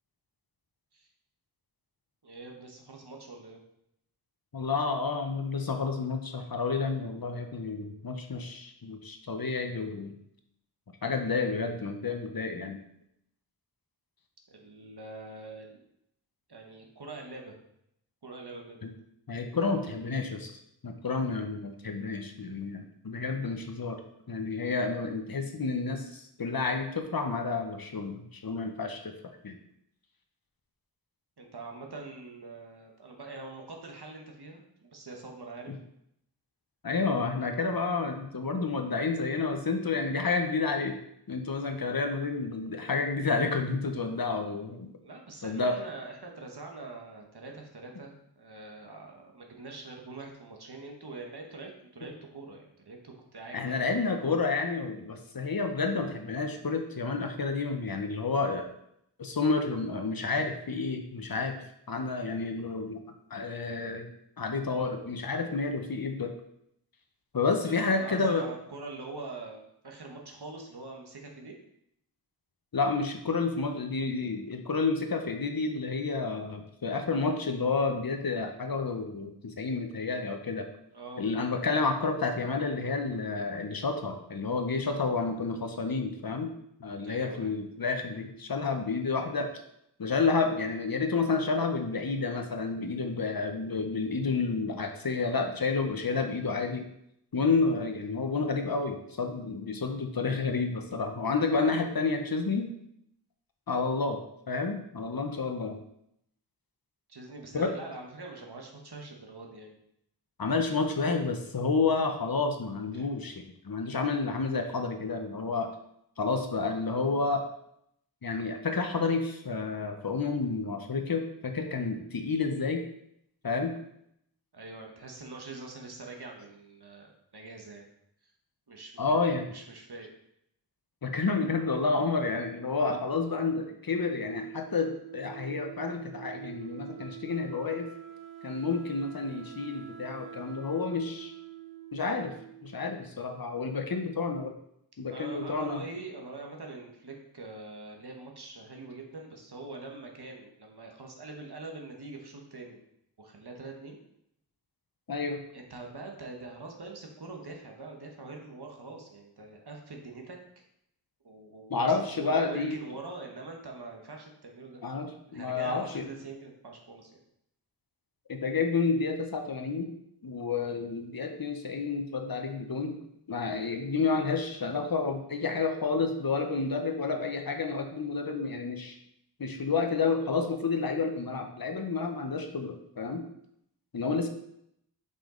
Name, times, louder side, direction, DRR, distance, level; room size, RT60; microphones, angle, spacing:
voice 1, 2.2-3.6 14.5-15.8 16.5-17.6 18.2-18.8 31.4-35.8 45.0-53.9 67.7-71.6 80.9-81.2 86.9-87.6 107.1-109.8 112.9-113.1 124.5-127.9 128.2-128.3 128.7-129.0 129.3-130.1 145.1-152.8 153.2-154.0 155.5-160.6 161.2-164.8 165.3-167.2, right 3 dB, 65° right, 1 dB, 1.2 m, -44 dB
voice 2, 4.5-10.2 11.0-12.8 18.8-18.9 19.3-20.5 20.8-24.0 24.3-29.1 29.4-29.6 36.8-41.0 41.3-44.9 45.4-45.8 53.5-58.7 59.2-61.6 61.9-63.0 63.3-64.1 64.4-66.3 67.3-68.4 72.7-80.7 81.2-86.5 86.8-89.5 90.0-96.9 97.3-102.7 103.7-105.8 107.5-107.7 110.4-115.7 116.2-117.4 118.2-122.8 123.4-123.8 129.0-129.5 131.0-137.9 138.4-141.3 141.9-142.3 142.6-144.5 145.0-145.8 155.1-155.4 161.7-162.8 164.8-166.0 168.3-169.9 170.2-173.0 173.3-179.0 179.4-183.2 183.9-184.3, left 4 dB, 55° left, 5 dB, 0.9 m, -30 dB
Wind instrument woodwind instrument, 134.2-142.9, right 13 dB, 50° right, 1.6 m, -46 dB
5.5 x 5.2 x 3.8 m, 0.75 s
wide cardioid pair, 50°, 41 cm